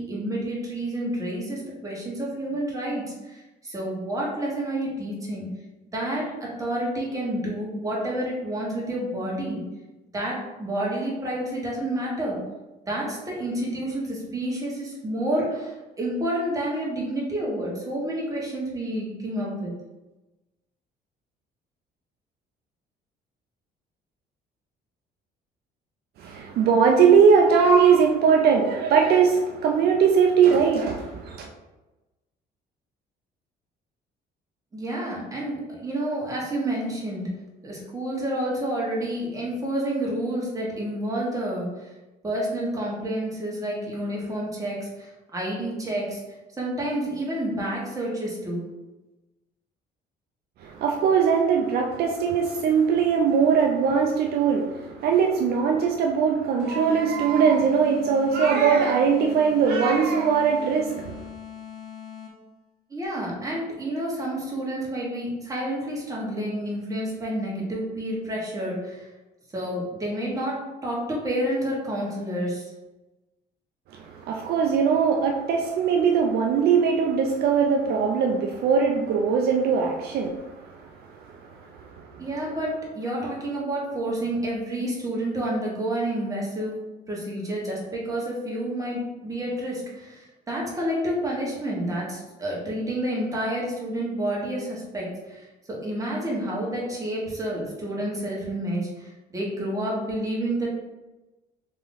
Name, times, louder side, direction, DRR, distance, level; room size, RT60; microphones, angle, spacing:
voice 1, 0.0-5.5 5.9-6.2 6.6-9.6 10.1-12.4 12.9-19.7 34.7-37.3 37.6-41.9 42.2-46.2 46.6-48.6 62.9-69.1 69.5-72.6 82.2-86.8 87.1-100.7, right 1 dB, 20° right, -4 dB, 1.5 m, -29 dB
voice 2, 26.2-31.5 50.6-61.1 73.9-80.9 82.0-82.1, right 6 dB, 70° right, 2 dB, 0.5 m, -21 dB
sound 1, 56.6-62.6, left 8 dB, 85° left, 0.9 m, -41 dB
3.6 x 3.1 x 4.0 m, 1.1 s
cardioid pair, 110°, 17 cm